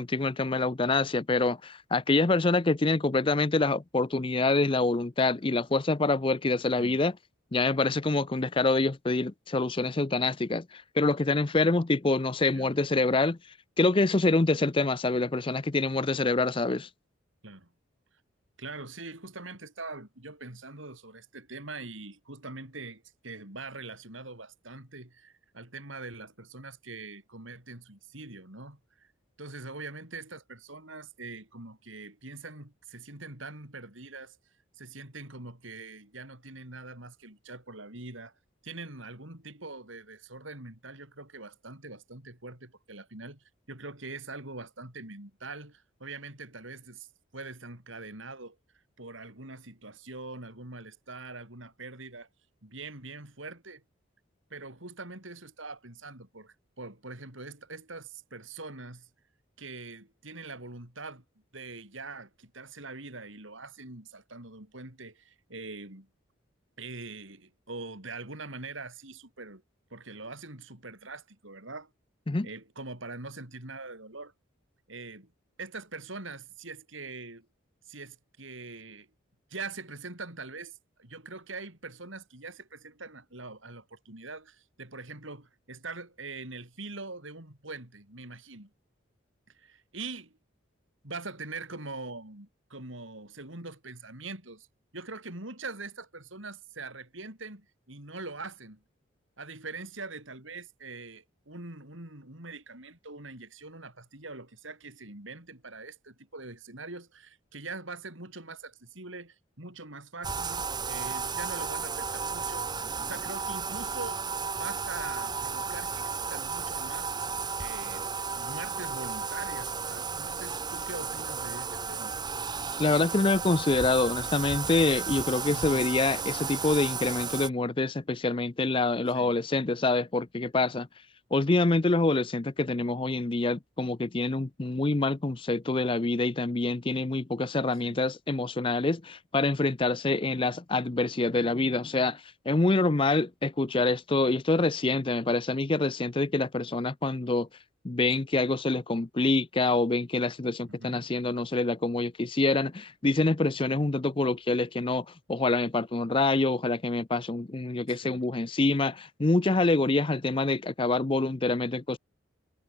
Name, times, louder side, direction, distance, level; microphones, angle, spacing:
voice 1, 0.0-7.1 7.5-13.4 13.8-16.9 72.3-72.5 122.8-130.9 131.3-147.5 147.8-162.0, left 3 dB, 25° left, 0.5 m, -26 dB
voice 2, 18.6-29.1 29.4-34.4 34.8-38.3 38.6-47.1 47.3-48.6 49.0-52.3 52.6-53.8 54.5-59.1 59.6-61.2 61.5-66.1 66.8-69.6 69.9-71.9 72.4-74.3 74.9-75.3 75.6-77.5 77.9-79.1 79.5-88.7 89.5-90.4 91.0-94.7 94.9-98.8 99.4-112.7 113.0-114.2 114.6-117.2 117.6-118.1 118.3-122.2 125.5-125.9 129.1-129.3 137.8-138.0 150.7-151.1 157.9-158.2, right 3 dB, 75° right, 5.6 m, -43 dB
Bathtub (filling or washing), 110.2-127.5, right 5 dB, 20° right, 1.3 m, -34 dB
head